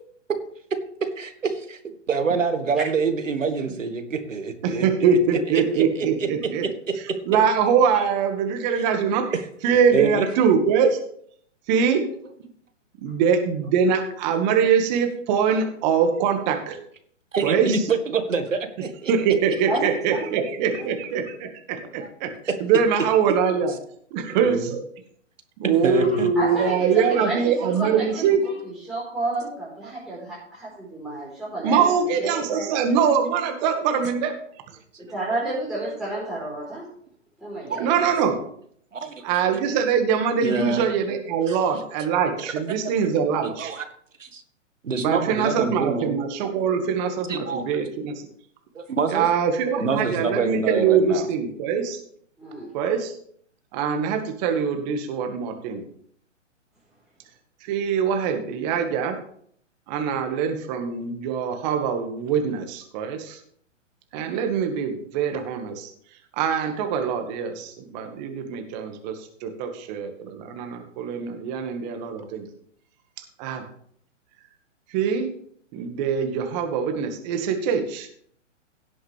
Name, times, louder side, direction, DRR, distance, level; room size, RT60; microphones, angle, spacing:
voice 1, 2.1-5.2 8.8-8.9 9.9-10.3 17.3-19.1 22.0-22.1 24.3-24.7 25.8-26.3 29.8-29.9 34.9-35.0 37.7-37.8 38.9-39.1 40.4-40.8 41.5-41.6 43.6-43.8 44.2-44.4 44.8-46.2 47.3-47.7 48.8-49.3 49.8-51.3, right 5 dB, 80° right, 8 dB, 1.9 m, -26 dB
voice 2, 4.6-6.7 7.3-9.3 9.6-11.0 11.7-12.0 13.0-16.8 17.4-17.8 19.1-22.3 22.6-23.8 24.1-24.8 25.6-28.4 31.6-34.3 37.8-38.4 39.2-43.7 45.0-48.3 49.1-52.0 52.7-53.1 53.7-55.8 57.6-59.2 59.9-63.4 64.1-65.9 66.4-72.5 73.4-73.6 74.9-75.3 75.7-78.1, right 6 dB, 35° right, 5 dB, 1.9 m, -23 dB
voice 3, 19.7-20.2 20.8-20.9 25.9-31.9 32.2-32.8 35.1-36.9 37.4-38.0 52.4-52.7, right 2 dB, ahead, -8 dB, 4.5 m, -31 dB
17.0 x 7.8 x 3.5 m, 0.64 s
hypercardioid pair, 130°, 38 cm